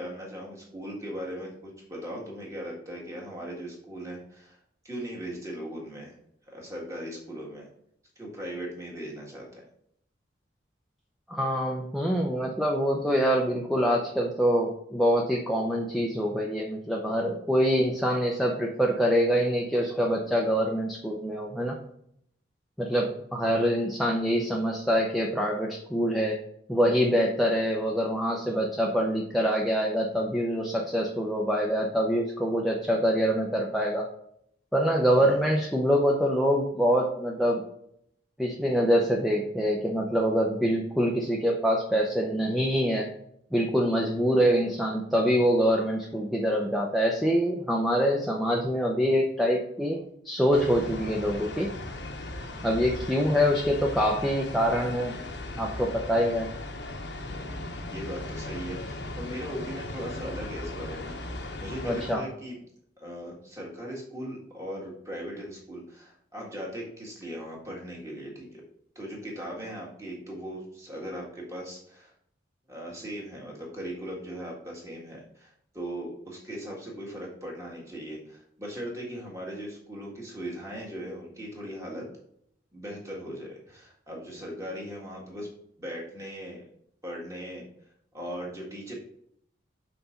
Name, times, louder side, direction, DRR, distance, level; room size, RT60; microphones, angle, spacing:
voice 1, 0.0-4.6 4.8-6.2 6.5-7.7 8.2-9.6 35.1-35.4 57.3-62.6 63.0-68.6 69.0-72.1 72.7-82.1 82.7-85.5 85.8-86.6 87.0-87.6 88.1-88.9, equal, 15° right, -3 dB, 1.7 m, -39 dB
voice 2, 11.3-21.8 22.8-26.4 26.7-34.1 34.7-37.6 38.4-43.1 43.5-51.7 52.6-55.1 55.6-56.5 61.8-62.2, equal, ahead, -2 dB, 0.6 m, -25 dB
sound 1, 50.5-62.1, left 2 dB, 65° left, 0.9 m, -37 dB
5.8 x 4.1 x 5.7 m, 0.70 s
head